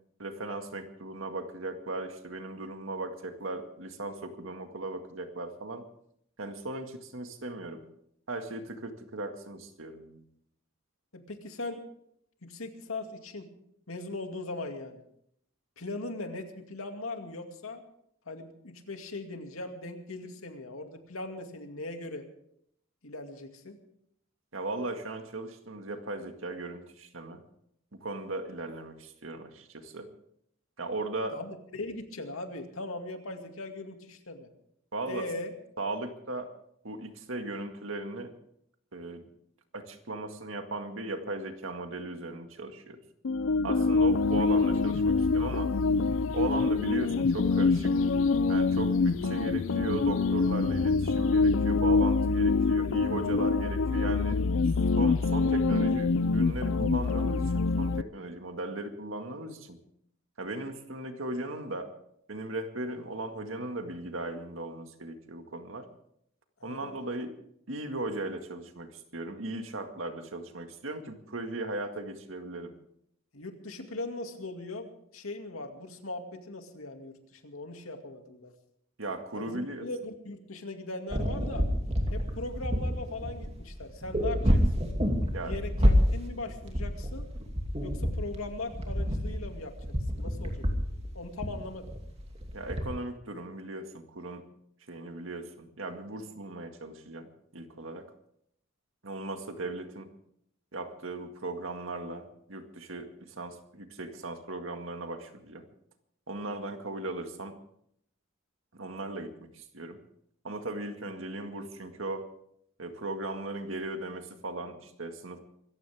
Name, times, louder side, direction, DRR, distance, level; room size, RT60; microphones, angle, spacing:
voice 1, 0.2-5.8 6.4-7.8 8.3-10.2 24.5-27.4 28.0-30.1 30.8-31.4 34.9-35.3 35.8-36.5 36.8-38.3 38.9-39.3 39.7-43.0 43.6-45.7 46.3-47.9 48.5-54.4 55.0-59.8 60.4-61.9 62.3-65.9 66.6-67.4 67.7-72.7 79.0-79.9 85.3-85.6 92.5-94.5 94.9-98.1 99.0-100.1 100.7-105.7 106.3-107.5 108.7-110.0 110.4-112.3 112.8-115.4, right 2 dB, 70° right, 6 dB, 1.9 m, -37 dB
voice 2, 11.1-11.8 12.4-13.5 13.9-15.0 15.8-17.8 18.3-22.3 23.0-23.8 31.3-34.5 35.1-35.5 66.6-67.1 73.3-78.5 79.3-81.7 82.1-84.6 85.4-87.3 87.8-89.7 90.1-90.8 91.1-91.9, left 2 dB, 90° left, 5 dB, 2.3 m, -39 dB
sound 1, 43.2-58.0, left 4 dB, 70° left, 0.5 m, -25 dB
sound 2, 81.1-92.8, equal, 30° right, 2.6 m, -29 dB
25.0 x 14.5 x 3.6 m, 0.72 s
head